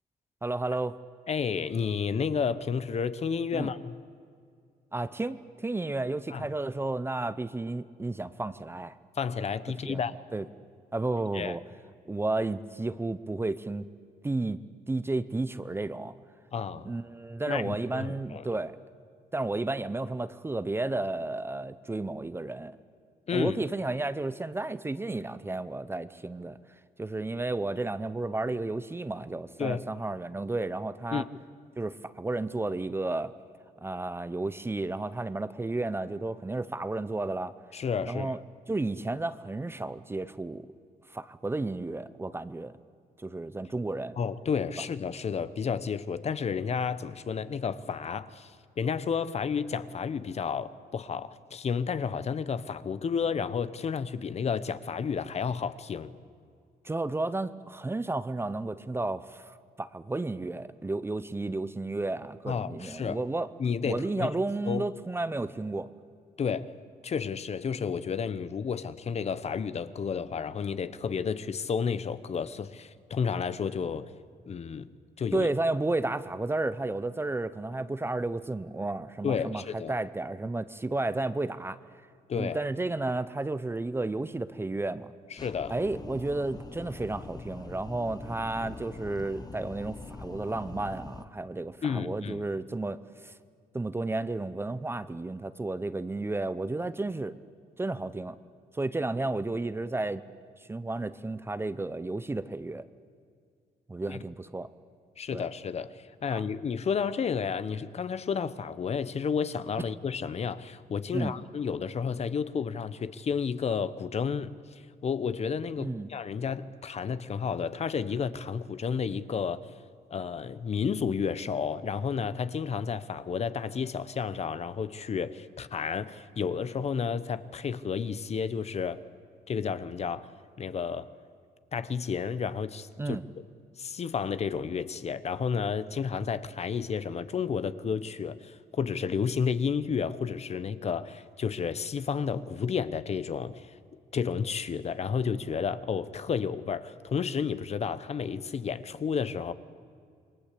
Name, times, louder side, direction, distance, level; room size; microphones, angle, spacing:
voice 1, 0.4-1.0 3.5-3.7 4.9-8.9 9.8-10.0 10.3-10.5 10.9-11.6 12.1-13.9 14.2-14.6 14.9-16.1 16.8-18.8 19.3-22.8 23.3-26.6 27.0-31.3 31.8-33.3 33.8-37.5 38.0-38.4 38.7-40.6 41.1-42.7 43.2-44.2 56.8-63.5 63.8-65.9 75.3-81.8 82.3-85.1 85.7-93.4 93.7-97.3 97.8-98.4 98.7-100.2 100.7-102.9 103.9-104.7 105.3-105.5 106.3-106.4 111.1-111.4 115.8-116.1 133.0-133.2, right 2 dB, 15° right, 0.8 m, -32 dB
voice 2, 1.3-4.0 6.3-6.5 9.2-10.1 11.3-11.5 16.5-16.9 17.5-18.5 23.3-23.6 29.6-29.8 31.1-31.2 37.7-38.4 44.2-56.1 62.5-63.2 63.6-64.3 64.7-64.8 66.4-66.7 67.0-74.1 74.5-74.9 75.2-75.5 79.2-79.9 82.3-82.6 85.3-85.7 88.6-88.8 91.8-92.4 104.1-104.2 105.2-119.7 120.1-129.0 129.5-130.3 130.6-131.1 131.7-133.2 133.8-143.7 144.1-149.5, left 6 dB, 40° left, 1.0 m, -31 dB
sound 1, 85.4-91.2, left 3 dB, 25° left, 1.2 m, -43 dB
28.0 x 22.5 x 8.4 m
cardioid pair, 120°, 16 cm